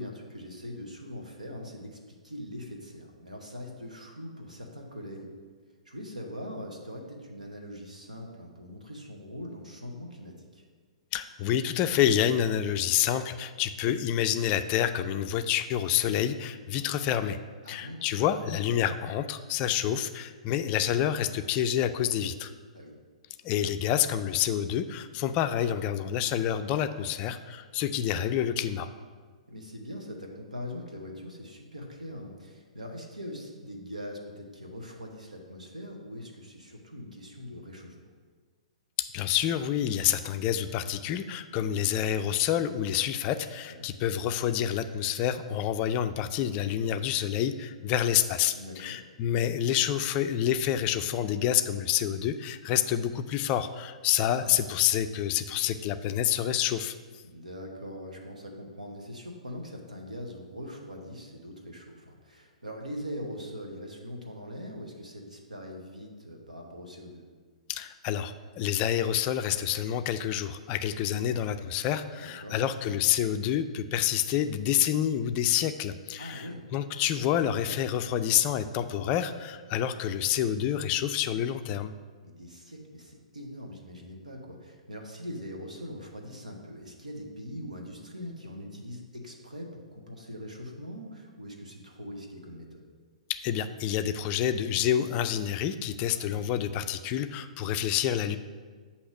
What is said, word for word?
Un truc que j'essaye de souvent faire, hein, c'est d'expliquer l'effet de serre. Mais alors ça reste flou pour certains collègues. Je voulais savoir si tu aurais peut-être une analogie simple hein, pour montrer son rôle dans le changement climatique. Oui, tout à fait, il y a une analogie simple. Tu peux imaginer la Terre comme une voiture au soleil, vitre fermée. Mhm. Tu vois, la lumière entre, ça chauffe, mais la chaleur reste piégée à cause des vitres. Ah oui. Et les gaz, comme le C O deux, font pareil en gardant la chaleur dans l'atmosphère, ce qui dérègle le climat. Mais c'est bien ça, ta comparaison avec la voiture, c'est super clair, hein. Mais alors, est-ce qu'il y a aussi des gaz peut-être qui refroidissent l'atmosphère ou est-ce que c'est surtout une question de réchauffement? Bien sûr, oui, il y a certains gaz ou particules, comme les aérosols ou les sulfates, qui peuvent refroidir l'atmosphère en renvoyant une partie de la lumière du Soleil vers l'espace. D'accord. Mais l'échauffe- l'effet réchauffant des gaz comme le C O deux reste beaucoup plus fort. Ça, c'est pour ça que, c'est pour ça que la planète se réchauffe. D'accord, ouais, je commence à comprendre. Mais c'est surprenant que certains gaz refroidissent et d'autres réchauffent, hein. Mais alors, les aérosols, ils restent longtemps dans l'air ou est-ce que ça disparaît vite euh, par rapport au C O deux? Alors, les aérosols restent seulement quelques jours à quelques années dans l'atmosphère, D'accord. alors que le C O deux peut persister des décennies ou des siècles. Ah oui. Donc tu vois, leur effet refroidissant est temporaire, alors que le C O deux réchauffe sur le long terme. Mais des siècles, mais c'est énorme, j'imaginais pas quoi. Mais alors, si les aérosols refroidissent un peu, est-ce qu'il y a des pays ou industries hein, qui en utilisent exprès pour compenser le réchauffement ou est-ce que c'est trop risqué comme méthode? Eh bien, il y a des projets de géo-ingénierie qui testent l'envoi de particules pour réfléchir la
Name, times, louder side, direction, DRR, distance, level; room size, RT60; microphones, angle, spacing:
voice 1, 0.0-5.3 5.8-10.6 16.8-17.0 17.6-18.0 22.7-22.9 29.5-38.0 43.7-43.9 48.5-49.0 54.4-54.5 57.2-67.2 72.2-73.0 76.2-76.7 82.2-92.8 96.1-96.4, equal, 90° right, 1 dB, 1.1 m, -42 dB
voice 2, 11.1-17.4 17.7-22.5 23.4-28.9 39.0-56.9 67.7-81.9 93.3-98.4, left 10 dB, 30° left, 10 dB, 0.3 m, -28 dB
7.9 x 2.9 x 5.9 m, 1.5 s
figure-of-eight pair, 115°, 4 cm